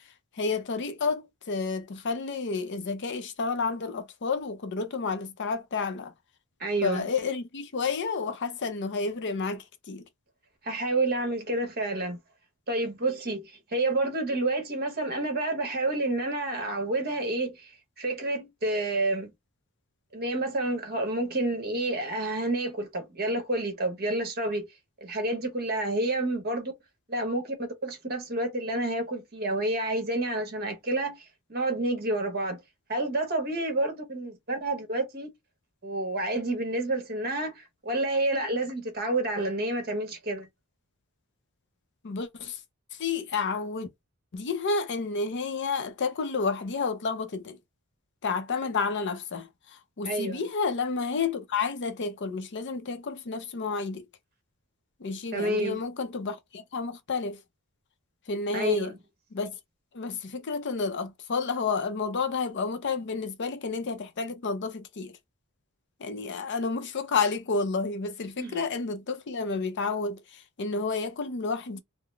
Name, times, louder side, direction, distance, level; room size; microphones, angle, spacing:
voice 1, 0.4-6.1 6.8-10.0 42.0-42.6 43.0-43.9 44.3-47.6 48.2-54.0 55.0-57.4 58.3-58.9 59.3-59.5 59.9-65.1 66.0-71.8, left 4 dB, 55° left, 0.5 m, -30 dB
voice 2, 6.6-7.0 10.6-12.2 12.7-17.7 18.0-19.3 20.1-24.7 25.0-26.7 27.1-31.2 31.5-32.6 32.9-35.3 35.8-40.5 50.0-50.4 55.3-55.8 58.5-59.0 68.4-68.5, right 2 dB, 45° right, 1.2 m, -29 dB
3.8 x 2.0 x 3.3 m
head